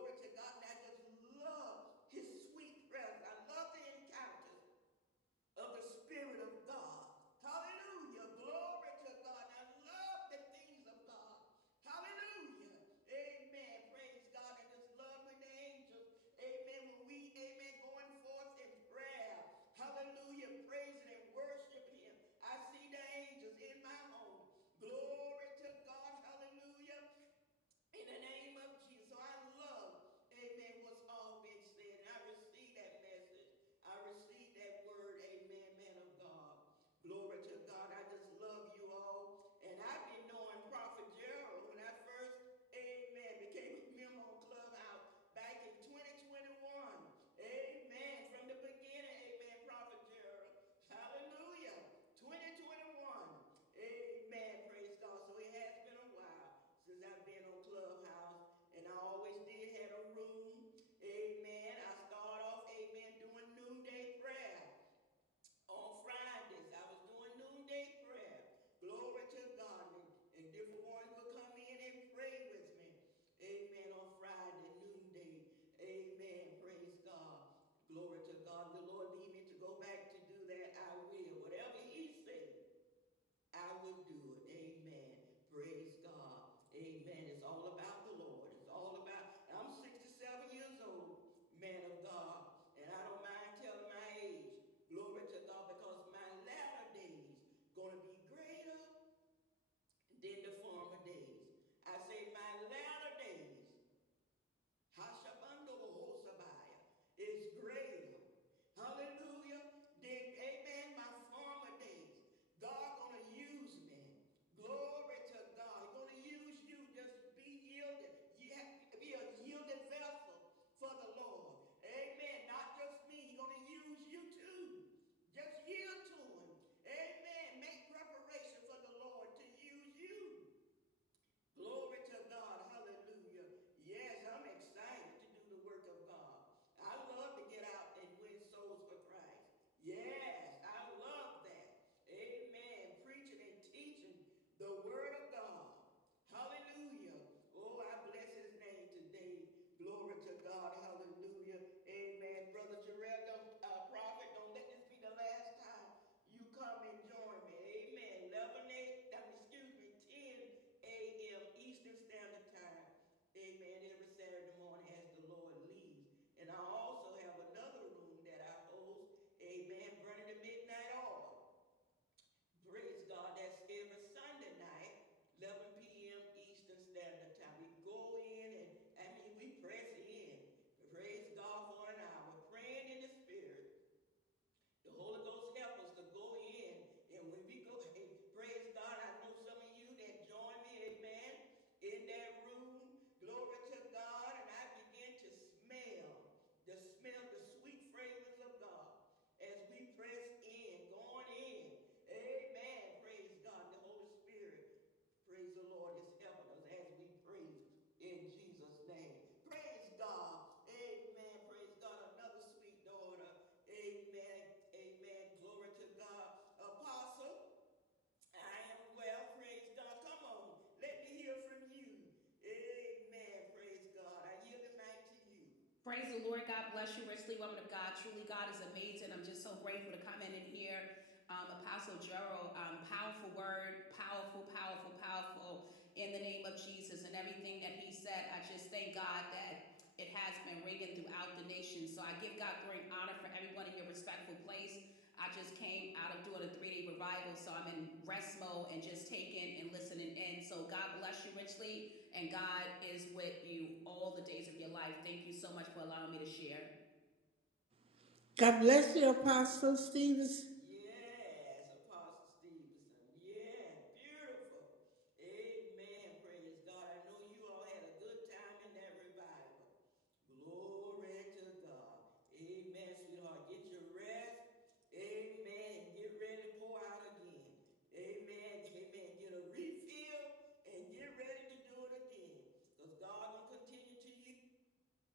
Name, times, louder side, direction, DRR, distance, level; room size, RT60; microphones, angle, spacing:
voice 1, 0.0-1.8 2.1-4.6 5.6-7.1 7.4-11.4 11.8-12.8 13.1-19.5 19.7-24.4 24.7-27.3 27.9-29.9 30.3-33.5 33.8-36.6 37.0-39.3 39.6-42.4 42.7-45.0 45.3-47.1 47.3-50.5 50.8-51.9 52.2-53.4 53.7-56.5 56.8-58.4 58.7-60.6 61.0-64.7 65.7-68.4 68.8-72.9 73.4-75.4 75.8-77.4 77.9-82.6 83.5-85.2 85.5-86.4 86.7-91.1 91.5-92.4 92.7-94.6 94.9-97.4 97.7-98.9 100.1-101.4 101.8-103.7 104.9-106.8 107.2-108.2 108.8-109.7 109.9-112.2 112.5-114.1 114.5-120.4 120.8-124.8 125.3-126.5 126.8-130.4 131.6-133.5 133.8-136.4 136.8-139.4 139.8-141.7 142.1-144.2 144.5-145.8 146.3-147.2 147.5-149.5 149.8-155.9 156.3-160.5 160.8-162.9 163.3-166.0 166.4-169.0 169.4-171.3 172.6-174.9 175.3-178.7 179.0-180.4 180.8-183.6 184.8-186.8 187.1-191.4 191.8-192.9 193.2-196.2 196.6-198.9 199.4-201.8 202.0-204.6 205.3-207.6 208.0-213.4 213.7-214.5 214.7-216.3 216.6-217.4 218.3-222.1 222.4-225.5 260.5-264.7 265.2-269.7 270.2-272.0 272.3-274.4 274.9-277.5 277.9-280.4 280.6-282.5 282.8-284.3, right 1 dB, 55° right, -1 dB, 1.8 m, -53 dB
voice 2, 225.8-239.6 240.0-256.7, left 2 dB, 20° left, 2 dB, 1.3 m, -48 dB
voice 3, 258.4-260.4, right 2 dB, 30° right, 9 dB, 0.5 m, -31 dB
10.0 x 5.9 x 7.2 m, 1.3 s
head